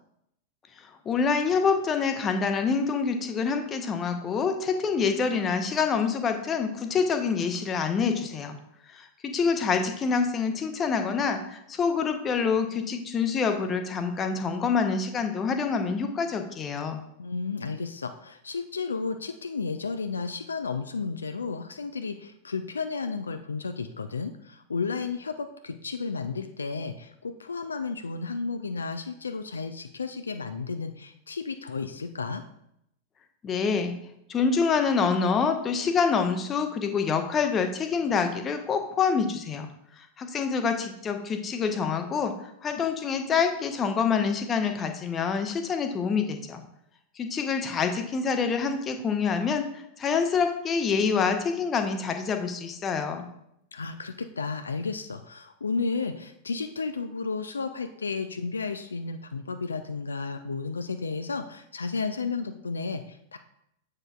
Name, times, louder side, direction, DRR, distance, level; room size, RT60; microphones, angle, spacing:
voice 1, 1.1-8.6 8.9-17.0 33.4-33.9 34.3-39.7 40.2-42.3 42.6-46.6 47.2-53.2, left 5 dB, 25° left, 6 dB, 0.7 m, -26 dB
voice 2, 17.2-32.4 53.7-63.4, left 4 dB, 75° left, 8 dB, 0.3 m, -33 dB
7.6 x 6.4 x 2.4 m, 0.77 s
figure-of-eight pair, 90°, 0 cm